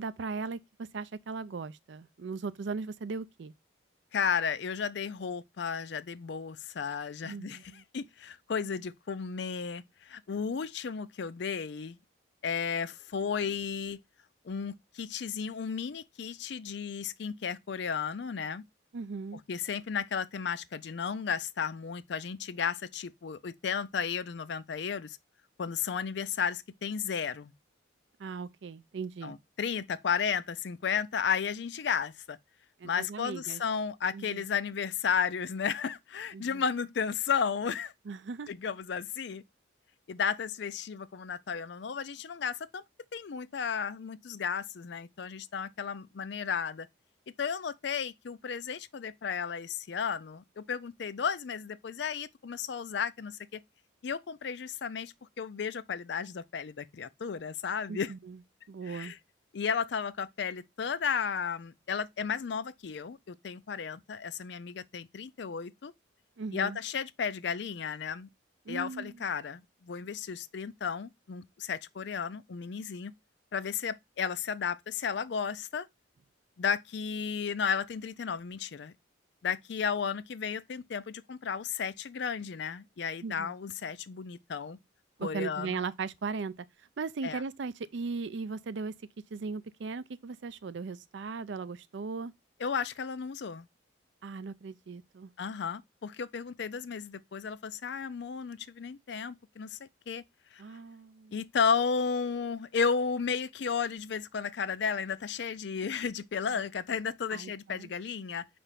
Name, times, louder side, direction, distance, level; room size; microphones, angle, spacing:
voice 1, 0.0-3.5 7.2-7.8 18.9-19.4 28.2-29.4 32.8-33.6 34.1-34.4 36.3-36.6 38.1-38.5 57.9-58.4 58.7-59.1 66.4-66.8 68.7-69.2 83.2-83.5 85.2-86.7 87.0-88.9 89.3-92.3 94.2-95.3 100.6-101.4 106.5-106.6 107.3-107.9, right 4 dB, 65° right, 0.4 m, -38 dB
voice 2, 4.1-12.0 12.4-14.0 14.4-18.6 19.5-25.2 25.6-27.5 29.2-32.4 32.8-37.9 38.5-39.4 40.1-42.8 43.1-46.9 47.4-53.6 54.0-58.1 58.8-59.2 59.5-65.9 66.5-68.3 68.7-73.1 73.5-75.9 76.6-78.9 79.4-84.8 85.2-85.8 87.2-87.4 92.6-93.7 95.4-100.2 100.5-100.6 101.3-108.5, left 6 dB, 60° left, 0.4 m, -33 dB
5.0 x 3.4 x 5.6 m
head